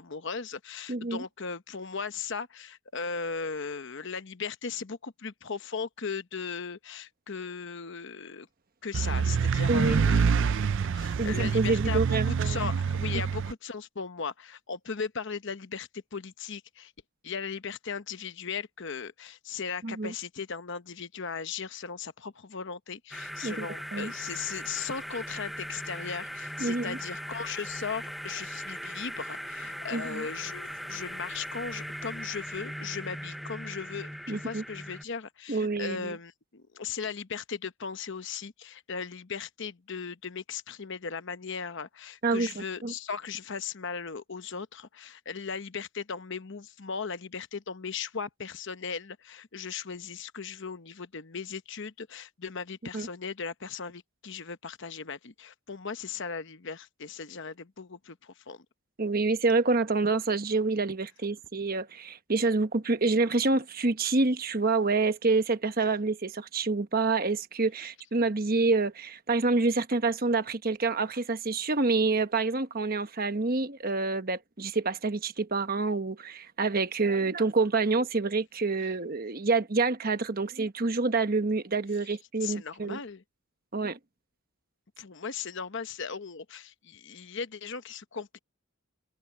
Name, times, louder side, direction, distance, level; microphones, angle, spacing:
voice 1, 0.0-8.5 8.8-10.5 10.8-16.9 17.2-58.6 78.8-78.9 82.4-83.2 85.0-88.4, left 5 dB, 55° left, 0.9 m, -37 dB
voice 2, 0.9-1.2 9.7-10.3 11.2-12.7 19.8-20.1 23.4-23.7 23.9-24.1 26.6-27.0 29.9-30.2 34.3-34.6 35.5-36.1 42.2-42.9 52.9-53.1 59.0-83.0 83.7-84.0, right 3 dB, 40° right, 1.2 m, -27 dB
sound 1, 8.9-13.5, right 6 dB, 55° right, 0.4 m, -26 dB
sound 2, 23.1-35.0, equal, ahead, 0.5 m, -39 dB
head